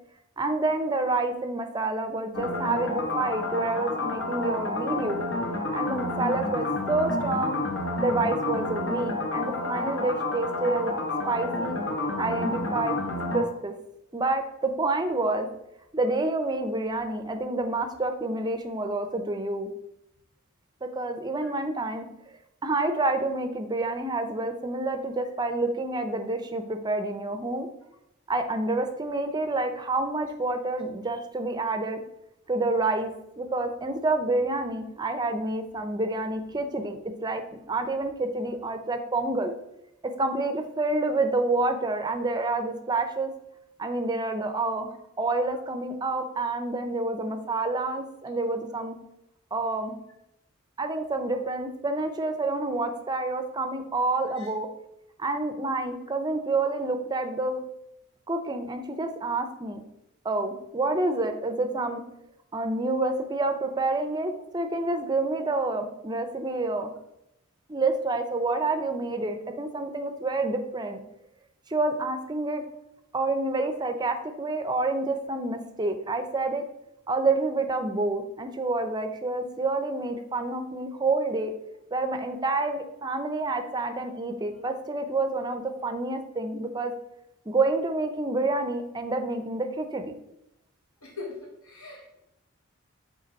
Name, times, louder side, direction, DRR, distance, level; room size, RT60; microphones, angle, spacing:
voice 1, 0.4-5.2 5.7-7.6 8.0-10.9 11.3-11.8 12.2-13.0 13.3-13.7 14.1-15.5 15.9-19.7 20.8-22.1 22.6-27.7 28.3-32.0 32.5-33.1 33.4-39.5 40.2-43.3 43.8-44.9 45.2-49.0 49.5-50.0 50.8-54.7 55.2-57.6 58.3-59.8 60.2-62.0 62.5-66.9 67.7-71.0 71.7-72.6 73.1-76.6 77.1-81.5 81.9-86.9 87.5-90.1, right 2 dB, 20° right, 7 dB, 0.5 m, -28 dB
sound 1, 2.3-13.4, left 2 dB, 60° left, 1.0 m, -30 dB
voice 2, 91.0-92.2, left 4 dB, 80° left, -1 dB, 2.0 m, -41 dB
5.2 x 3.7 x 5.2 m, 0.83 s
head